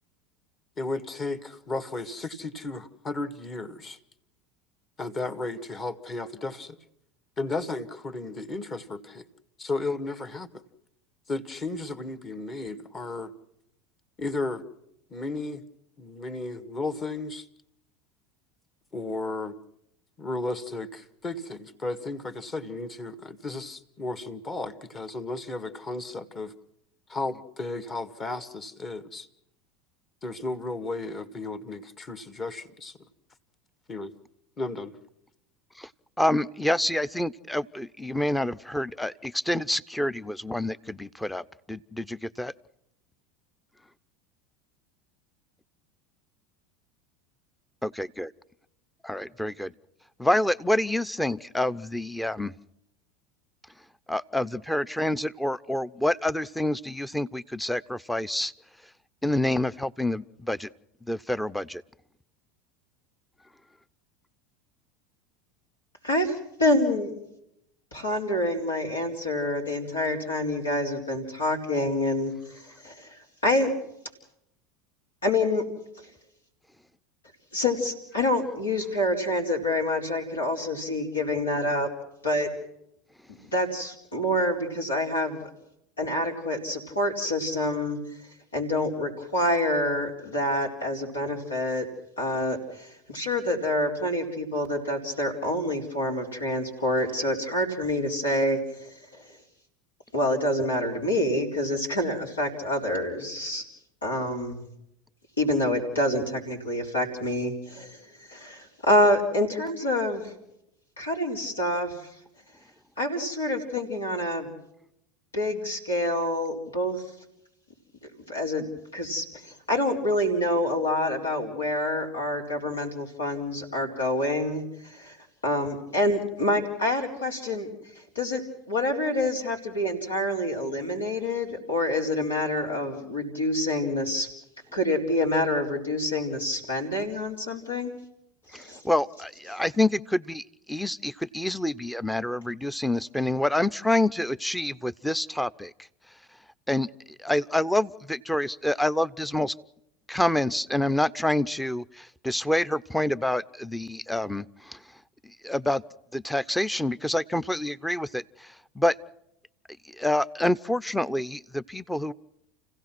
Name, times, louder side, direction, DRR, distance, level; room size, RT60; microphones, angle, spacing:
voice 1, 0.8-4.0 5.0-6.8 7.4-9.2 9.6-10.6 11.3-13.3 14.2-14.6 15.1-15.6 16.0-17.5 18.9-19.6 20.2-26.5 27.1-29.3 30.2-33.0 33.9-34.1 34.6-35.0, left 2 dB, 30° left, 9 dB, 1.9 m, -34 dB
voice 2, 36.2-41.4 41.7-42.5 47.8-48.3 49.0-49.7 50.2-52.5 54.1-58.5 59.2-60.7 61.1-61.8 138.5-145.7 146.7-146.9 147.2-149.5 150.1-154.8 155.4-155.8 156.1-159.0 160.0-162.1, left 1 dB, 5° left, 18 dB, 0.7 m, -27 dB
voice 3, 66.0-67.1 67.9-73.7 75.2-75.6 77.5-81.9 82.2-82.5 83.5-85.4 86.0-88.0 88.5-91.9 92.2-99.3 100.1-103.6 104.0-104.6 105.4-110.3 111.0-112.1 113.0-114.5 115.3-117.0 118.3-125.2 125.4-127.7 127.9-128.4 128.7-134.3 134.7-137.9 138.5-138.8, left 1 dB, 85° left, 1 dB, 4.2 m, -27 dB
29.5 x 16.5 x 6.1 m, 0.79 s
hypercardioid pair, 80°, 0 cm